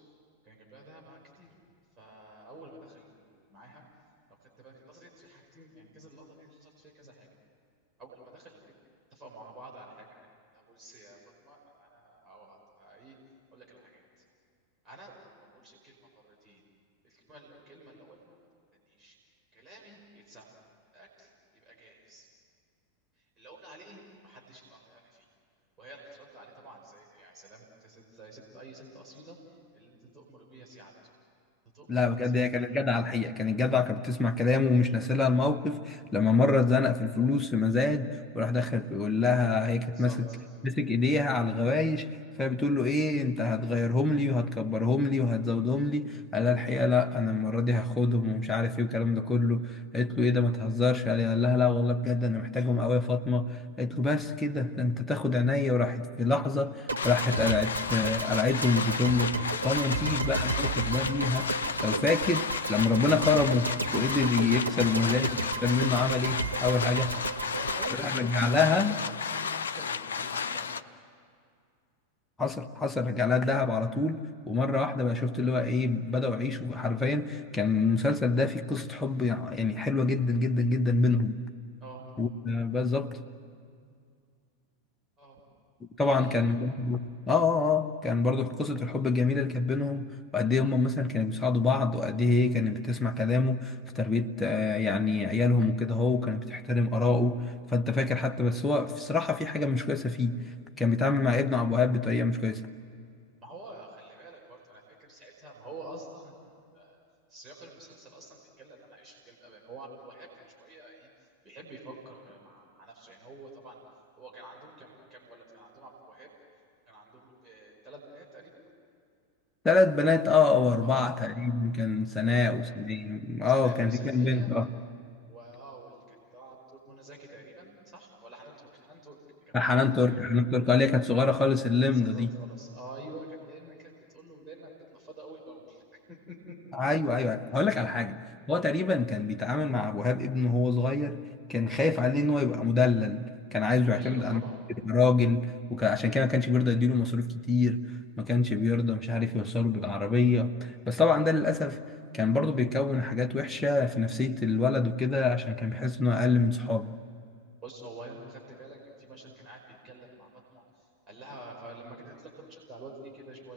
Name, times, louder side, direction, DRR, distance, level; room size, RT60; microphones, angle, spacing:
voice 1, 0.4-1.5 2.0-3.8 4.6-7.3 8.0-8.6 9.1-10.3 10.5-13.2 13.5-14.0 14.8-16.6 17.0-18.4 18.9-19.2 19.5-20.6 20.9-22.3 23.4-25.3 25.8-30.9 31.7-32.5 39.9-40.4 59.8-60.6 64.7-65.2 67.0-68.1 68.4-70.7 81.8-82.1 85.2-85.4 86.0-86.6 103.4-106.4 106.7-107.0 107.3-111.1 111.4-113.8 114.2-116.3 116.9-118.6 120.8-121.3 122.2-122.8 123.4-124.5 125.3-129.2 129.5-130.2 131.9-135.8 136.1-136.6 143.9-144.6 157.6-163.5, right 2 dB, 20° right, -2 dB, 5.2 m, -48 dB
voice 2, 31.9-40.2 40.6-42.1 42.4-61.5 61.8-65.3 65.6-67.1 68.0-69.0 72.4-81.4 82.2-83.1 86.0-100.4 100.8-102.6 119.6-124.7 129.5-132.3 136.7-138.2 138.5-141.2 141.5-143.2 143.5-144.4 144.8-147.8 148.2-151.8 152.1-156.9, left 3 dB, 10° left, 5 dB, 1.2 m, -26 dB
sound 1, 56.9-69.1, right 3 dB, 85° right, 1.0 m, -33 dB
sound 2, 57.0-70.8, left 6 dB, 65° left, 0.6 m, -33 dB
29.5 x 20.5 x 8.0 m, 2.3 s
figure-of-eight pair, 90°, 0 cm